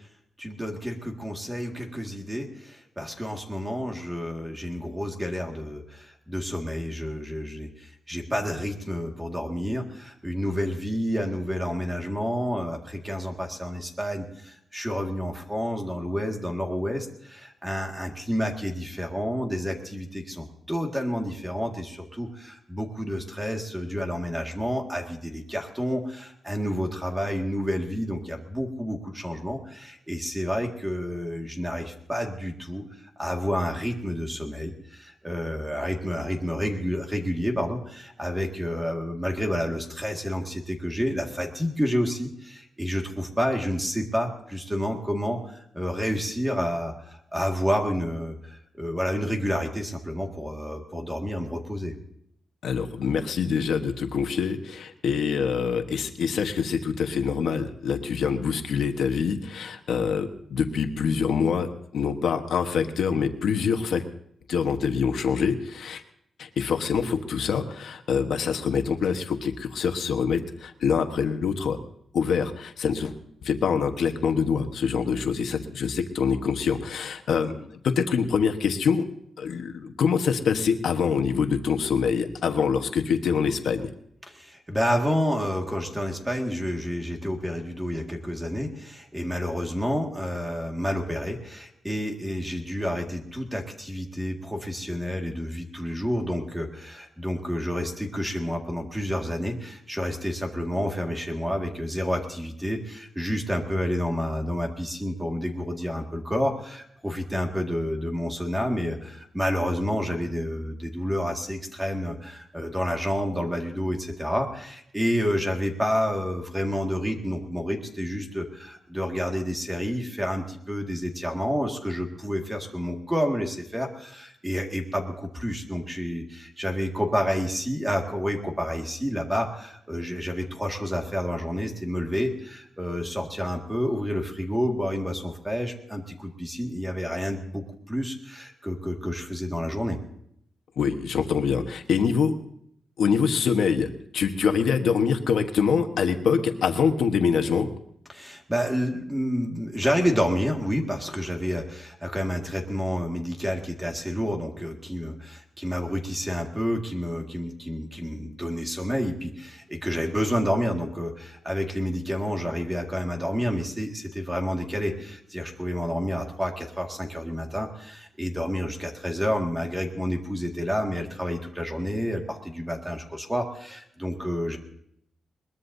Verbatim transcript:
tu me donnes quelques conseils ou quelques idées, parce qu'en ce moment, je j'ai une grosse galère de de sommeil. Je je j'ai j'ai pas de rythme pour dormir. Une nouvelle vie, un nouvel emménagement. Heu, après quinze ans passés en Espagne, je suis revenu en France, dans l'ouest, dans le nord-ouest. Un un climat qui est différent, des activités qui sont totalement différentes et surtout beaucoup de stress, heu, dû à l'emménagement, à vider les cartons, un nouveau travail, une nouvelle vie. Donc il y a beaucoup, beaucoup de changements et c'est vrai que je n'arrive pas du tout à avoir un rythme de sommeil, heu, un rythme un rythme régu régulier, pardon, avec, heu, malgré voilà le stress et l'anxiété que j'ai, la fatigue que j'ai aussi et je trouve pas et je ne sais pas justement comment, heu, réussir à à avoir une, heu voilà une régularité simplement pour, heu, pour dormir et me reposer. Alors, merci déjà de te confier et, heu, et, et sache que c'est tout à fait normal. Là, tu viens de bousculer ta vie euh, depuis plusieurs mois, non pas un facteur, mais plusieurs facteurs dans ta vie ont changé. Et forcément, il faut que tout ça, euh, bah, ça se remette en place. Il faut que les curseurs se remettent l'un après l'autre au vert. Ça ne se fait pas en un claquement de doigts, ce genre de choses. Et ça, je sais que tu en es conscient. Euh, peut-être une première question. Comment ça se passait avant au niveau de ton sommeil, avant, lorsque tu étais en Espagne? Eh ben avant, heu, quand j'étais en Espagne, je j'ai j'ai été opéré du dos il y a quelques années et malheureusement, heu, mal opéré et et j'ai dû arrêter toute activité professionnelle et de vie de tous les jours donc heu, donc heu, je restais que chez moi pendant plusieurs années. Je suis resté simplement enfermé chez moi avec, heu, zéro activité, juste un peu aller dans ma dans ma piscine pour me dégourdir un peu le corps, profiter un peu de de mon sauna mais heu, malheureusement j'avais de des douleurs assez extrêmes, heu, dans la jambe, dans le bas du dos et cetera et heu, j'avais pas, heu, vraiment de rythme donc mon rythme c'était juste, heu, de regarder des séries, faire un petit peu des étirements, ce que je pouvais faire, ce que mon corps me laissait faire et et pas beaucoup plus. Donc j'ai j'avais comparé ici à oui, comparé ici, là-bas, heu, j'ai j'avais trois choses à faire dans la journée, c'était me lever, heu, sortir un peu, ouvrir le frigo, boire une boisson fraîche, un petit coup de piscine. Il y avait rien de beaucoup plus que que que je faisais dans la journée. Oui, j'entends bien. Et niveau, au niveau sommeil, tu, tu arrivais à dormir correctement à l'époque, avant ton déménagement? Bah, l mmh, j'arrivais à dormir, oui, parce que j'avais, heu, quand même un traitement, heu, médical qui était assez lourd, donc heu, qui me qui m'abrutissait un peu, qui me qui me qui me qui me donnait sommeil et puis et que j'avais besoin de dormir. Donc heu, avec les médicaments, j'arrivais à quand même à dormir, mais c'est c'était vraiment décalé. C'est-à-dire que je pouvais m'endormir à trois, quatre heures, cinq heures du matin et dormir jusqu'à treize heures, malgré que mon épouse était là, mais elle travaillait toute la journée, elle partait du matin jusqu'au soir. Donc heu,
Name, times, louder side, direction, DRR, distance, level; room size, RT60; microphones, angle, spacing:
voice 1, 0.4-32.8 33.2-51.9 84.3-140.0 148.1-174.6, equal, 10° right, 2 dB, 1.9 m, -29 dB
voice 2, 52.6-64.0 64.5-66.0 66.4-71.8 72.1-73.1 73.4-79.0 79.4-83.9 140.8-142.3 143.0-147.7, left 6 dB, 75° left, 5 dB, 1.2 m, -25 dB
21.5 x 21.0 x 2.7 m, 0.71 s
wide cardioid pair, 160°, 0 cm